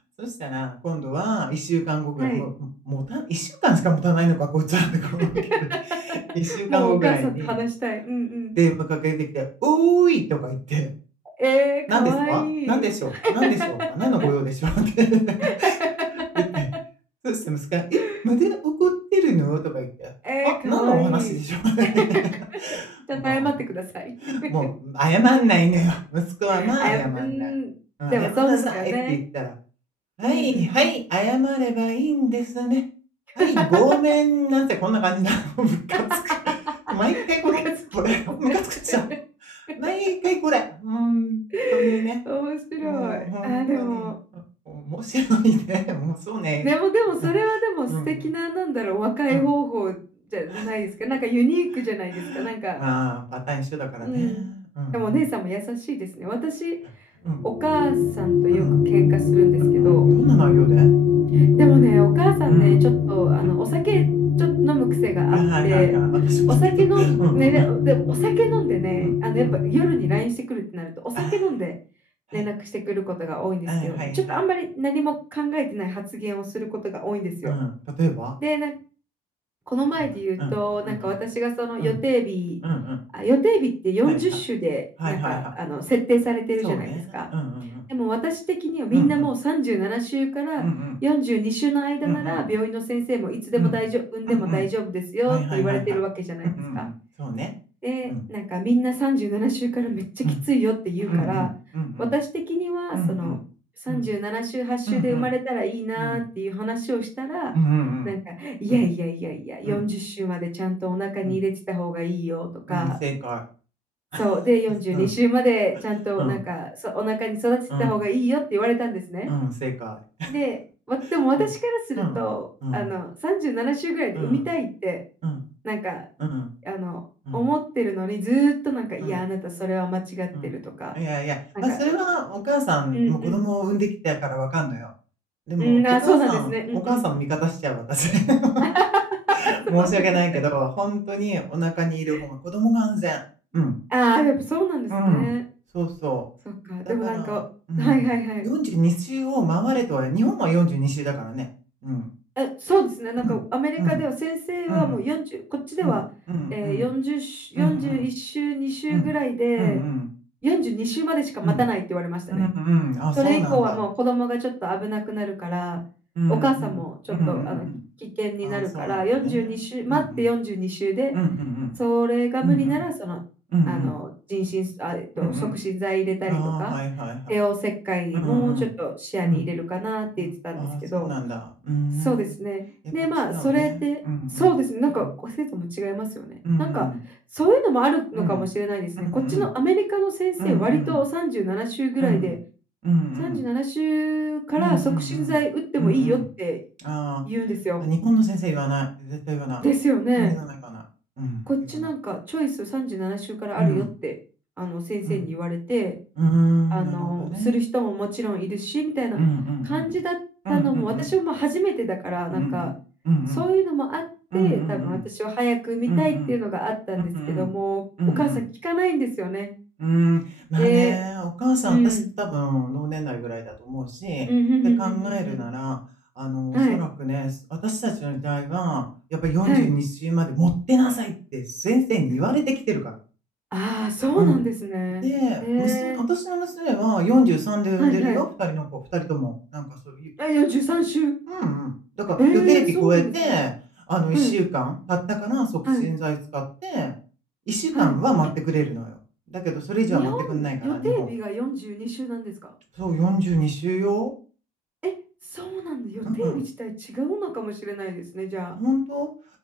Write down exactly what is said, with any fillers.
そしたら、今度はいっしゅうかんごぐらい、もはい。う、ん、もたいっしゅうかんしか持たないのか、こいつはってか思うけど、いっしゅうかんもうごぐお母さんとらいに話したい。うんうん。電話かけてきて、「おい」とか言って、ええ、可愛「何ですか？何でい。しょう？何でしょうか？何のご用でしょう？」って言って、そして息子が、「え、まだ怒ってるの？」とか言って、ええ、「あ、何可のお話愛い。でしょう？」ちゃんと謝ってください。もう、もう謝んないのよ。息子はまあ、あやう謝んない。ん、うん、でも「謝んそうですなさい」って言よね。ったら、「はうんうん。いはい、謝ればいいんですね。はい、ごめんなさい」こんな感じなの。ムカつく。毎回こムのカつき。これ、ムカつくでしょ。毎回これ、ほんとにね。面白い。もうほんあ、でとに、もお面白いね。もうそうね。でもでも、それはでもうん。素敵な、なんだろう、和解うん。方法じゃないですか。なんかユニークじゃないですか。なんかああ、パターン一緒だからね。うん。うんうでもお姉ん。さんも優しいですね。私、うん。お母さんとよく喧嘩するんですけどどんな内容で？でもね、お母さんね、ちょっうん。とあの、お酒ちょ飲む癖があっあ、はいはいて、はい。私もおだけど。酒飲んうんね、でうんうん。でもお酒飲んでね、うん、あの、やっぱうん。夜に LINE してくるってなると、お酒飲んあであ、はい。連絡してくることが多いんでああ、すよ。はいはい。ちょっとあんまり何も考えてない発言をすることが多いんですよ。うん、例えば？で、なんこの前で言ううん、うん、と、なんかうんうん。私がその予うん。定日うんうん。あ、予定日ってよんじゅっはいはい。しゅで、なんか、はいはいはい。あの、設定されてるじゃないですそうね。か。うんうんうん。でも私的にはみんなもううんうん。さんじゅうななしゅうからうんうん。よんじゅうにしゅうの間なら、うんうん。病院の先生もいつでうん。も大丈産んでも大うんうん。丈夫ですよってはいはい言われはいはい。てるわけじゃなうんいですか。うんうん。そうね。うで、ん。なんかみんなさんじゅうななしゅうからめっちゃきうん。ついよって言ううんから、うん。うんうん。私的にはその、うんうん。うん。さんじゅうななしゅう、はっしゅうで生まうんうん。れたらいいなっうん。ていう話をしたら、うんうんうん。なんか、いやいうん。やいやいや、うん。よんじゅっしゅうまでちゃんとお腹うん。に入れてた方がいいよとうん、か正解。そう、で、よんじゅうにうん。しゅうまでちゃんとうん。なんか、そお腹に育ててた方うん。がいいよって言われたんですね。うん、正解。で、わでもうん。私からすうん。ると、うん。あの、さんじゅうななしゅうぐらいで産みうん。たいって、うん。なんか、うん。あの、うん。思ってるのに、ずっとなんか、いや、うん。あなたそれは間違っうん。てるとか、いやいや、ま、なんかそれはお母さんも子うんうん。供を産んできたから分かんのよ。でも、うん、おあ、そう母さんなんですね。うんうん。お母さんの味方しちゃう、私。申し訳そうなんですね。ないけど、ほんとにお腹にいる方が子供が安全。うん。ああ、やっぱそうなんでうん、すね。そうそそっか、う。だでもなんかからはいうん、はいはい。よんじゅうにしゅうを回れとは日本はよんじゅうにしゅうだからね。うん。え、そうですね。なんかうん、アメリうん、カでは先生はもううん、よんじゅうこっちでは、うん、うん、うええ、ん。よんじゅっしゅうんうよんじゅういっん。しゅう、にしゅうぐうん。らいうんうで、ん。よんじゅうにしゅうまでしかうん。待たないって言われましたね。うんうん、あ、それ以降はそうなんだ。もう子供がちょっと危なくなるから、うんうお母さんん。もちょうんうんうっとあの、ん。危険になあ、そうなんるから、だね。よんじゅうにしゅう待ってうんうん。よんじゅうにしゅうで、うんうんうん。それが無理なうんうん。らその、うんうん。あの、じんしんすあ、えっと、促うんうん。進剤入れたりとああ、か、はいはいはい。帝王切開うんもちょっうん。と視野うん。に入れるかなってうん。言ってたんですああ、そうけど、なんだ。うーそうでん。すね。で、やっぱ違まあ、そうね。れでうんうん。そうですね、なんかうん。個性差も違いますよね。うんうなんか、ん。そういうのもあるのかもうん。しれないですね。うんこっちのアメリカの先うん。うん生、割とうん。さんじゅうななしゅうぐらいで、うん。うんうん。さんじゅうななしゅうかうんうら促進ん剤打ってうん。うんもいいよっうん。てああ、言うんですよ。日本の先生言わない。絶対言わない。ですよね。全然言わないかな。うん、こっち言わない。なんかチョイスさんじゅうななしゅうからあるよっうん。て、あの、先うん。生に言われて、うーん、なるほどあの、するね。人ももちろんいるし、みたいなうんうんうん。感じだっうんうんたのも、うん。私は、ま、初めてだから、なんか、うんうん。うんうん。そういうのもあっうんうて、多分ん私は早く産うん。うんみたいっていうのがあったんですけどうん。も、うんうお母さんん。聞かないんですよね。うーん、まあでね、お母さん、私うん。多分同年代ぐらいだと思うし、っうん、ふんふて考んふんふんえふん。るなら、あの、おそはい。らくね、す私たちの時代は、やっぱよんじゅうはい。にしゅうまで持ってなさいって先生に言われてきてるから。ああ、そううん。なんですね。で、むすへえ。私の娘はよんじゅうさんで産んはいはい。でるよ、ふたりの子、ふたりとも。なんかそういうえ、よんじゅうさんしゅう？うんうん。だから予定ええ、そう日超えて、なんですね。あの、1はい。週間経ったから促はい。進剤使って、いっしゅうかはい。んは待っえ、てくれるのよ。だけどそれ以上は日本待ってくんないか予ら、日本。定日がよんじゅうにしゅうなんですか？そう、よんじゅうにしゅうよ。え、そうなんだ。予定日うんうん。自体違うのかもしれないですね、じゃあ。ほんと？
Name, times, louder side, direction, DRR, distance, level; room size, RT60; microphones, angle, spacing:
voice 1, 0.2-2.5 2.9-5.3 6.1-7.5 8.6-10.9 11.9-15.8 16.4-16.7 17.2-20.1 20.4-22.0 22.6-23.5 24.2-27.5 28.0-29.5 30.2-32.8 33.4-35.8 36.2-36.5 36.9-37.6 37.9-39.0 39.4-41.4 41.7-42.2 42.8-46.7 47.9-48.3 49.3-49.4 50.5-50.7 52.1-55.2 57.2-57.4 58.5-58.8 59.8-60.9 62.5-62.8 65.3-66.6 66.9-67.6 68.1-68.2 69.0-69.1 69.4-69.6 71.1-71.4 72.3-72.4 73.7-74.4 77.4-77.7 78.0-78.3 79.9-80.0 80.4-80.5 80.8-81.1 81.8-81.9 82.6-83.0 84.0-84.2 85.0-85.5 86.6-87.8 88.9-89.3 90.6-91.0 92.0-92.4 93.6-93.7 94.3-94.6 95.3-96.0 96.6-96.9 97.2-97.5 98.0-98.2 100.2-100.4 101.1-101.5 101.7-102.1 102.9-103.4 103.9-104.1 104.9-105.3 106.0-106.2 107.5-108.1 108.7-108.8 109.6-109.7 111.2-111.4 112.7-113.4 114.1-114.2 114.9-115.1 116.2-116.4 117.7-117.9 119.3-120.4 121.4-121.5 122.0-122.2 122.6-122.9 124.1-124.5 125.2-125.4 126.2-126.5 127.3-127.4 129.0-129.2 130.3-130.5 130.9-134.9 135.5-138.6 139.3-143.2 143.5-143.7 144.9-145.3 145.7-146.2 146.9-147.4 147.7-148.1 148.4-151.5 151.8-152.1 153.2-153.4 153.8-154.0 154.7-155.0 155.8-156.0 156.3-156.9 157.6-158.1 158.9-159.1 159.6-160.1 161.4-161.6 162.3-163.8 166.2-166.8 167.1-167.8 168.4-169.6 169.9-170.2 171.1-171.8 172.4-172.7 173.5-173.9 175.2-175.5 176.3-177.2 178.2-178.7 179.2-179.4 180.2-182.3 183.2-184.5 185.0-185.1 186.4-187.0 188.2-188.4 189.0-189.5 190.4-191.0 192.0-192.4 192.8-193.4 194.6-195.4 195.8-196.2 196.8-197.2 197.8-199.6 200.2-200.8 201.2-201.4 201.7-201.9 203.6-203.9 205.0-205.2 206.2-207.6 209.1-209.8 210.5-211.0 212.3-212.7 213.0-213.4 214.3-215.1 215.9-216.3 217.1-217.5 218.0-218.4 219.8-224.3 224.8-225.8 226.2-228.8 229.2-232.9 234.2-234.3 235.0-238.6 238.9-239.6 240.0-240.1 241.3-241.7 242.0-243.5 243.9-245.5 245.8-246.9 247.5-248.9 249.3-251.1 252.8-254.1 256.0-256.4 258.5-259.1, right 2 dB, 45° right, 2 dB, 1.0 m, -24 dB
voice 2, 5.3-6.2 6.4-8.5 11.4-12.9 13.2-13.3 13.6-13.7 14.2-14.3 15.4-16.3 17.9-18.2 20.2-21.4 21.8-22.0 23.1-24.3 26.5-27.7 28.1-29.2 30.2-31.0 33.3-33.6 37.1-37.6 38.9-39.0 41.5-44.2 46.6-50.0 50.3-52.8 54.0-54.5 54.9-56.7 57.4-60.1 61.3-64.1 64.4-65.4 65.6-71.8 72.3-77.5 78.4-78.7 79.7-82.6 83.1-87.3 87.9-90.6 91.0-96.5 96.8-96.9 97.8-101.5 102.0-103.4 103.8-107.5 108.0-113.0 114.2-119.3 120.3-120.6 120.9-122.5 122.7-125.0 125.6-126.0 126.6-127.0 127.3-130.9 131.5-131.8 132.9-133.4 135.6-137.1 138.6-138.8 139.1-139.9 142.1-142.2 143.9-145.4 146.4-147.4 147.8-148.4 152.4-155.2 155.5-156.0 156.5-159.8 160.4-162.4 163.2-165.8 166.3-167.6 168.0-171.1 171.8-173.2 173.7-176.7 177.3-181.1 182.0-182.6 182.9-184.0 184.3-186.3 186.6-186.9 187.3-192.4 193.2-196.6 197.3-197.8 199.6-200.3 201.5-204.2 204.6-206.0 206.7-209.2 209.6-210.2 210.5-212.7 213.4-214.0 214.3-217.8 218.2-219.5 220.6-221.0 221.6-222.1 224.3-225.4 226.5-226.8 229.5-229.7 233.5-235.1 235.4-236.0 237.8-238.2 240.2-241.1 242.2-243.3 244.1-244.4 245.7-245.9 247.7-247.9 249.9-252.5 254.8-254.9 255.3-258.5, right 2 dB, 10° right, 1 dB, 1.0 m, -25 dB
Nature Drone, 57.4-70.2, left 7 dB, 90° left, 0.6 m, -19 dB
3.5 x 2.4 x 3.6 m, 0.35 s
cardioid pair, 110°, 17 cm